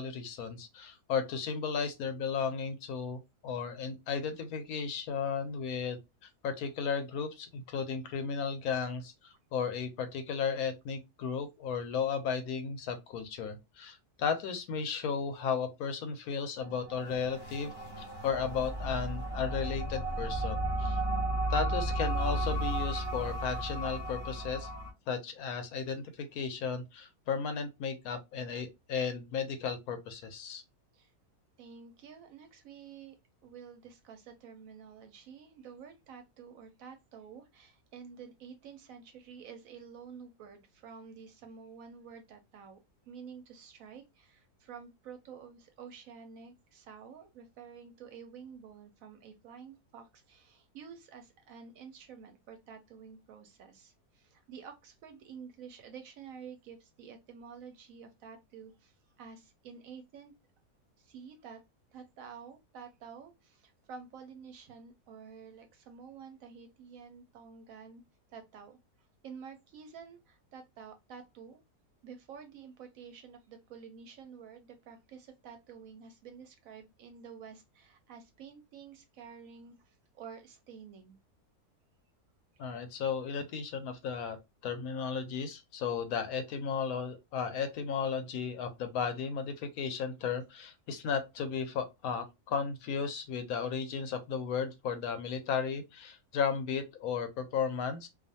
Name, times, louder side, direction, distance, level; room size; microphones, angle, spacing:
voice 1, 0.0-6.0 6.4-21.0 21.5-24.7 25.1-30.6 82.6-84.4 84.6-98.1, left 6 dB, 75° left, 1.0 m, -34 dB
sound 1, 16.6-24.9, right 1 dB, 20° left, 0.7 m, -34 dB
voice 2, 31.6-33.2 33.4-42.8 43.1-60.3 61.0-61.6 61.9-68.0 68.3-68.8 69.2-71.6 72.0-81.2, right 6 dB, 70° right, 0.9 m, -50 dB
2.4 x 2.4 x 2.6 m
omnidirectional pair, 1.6 m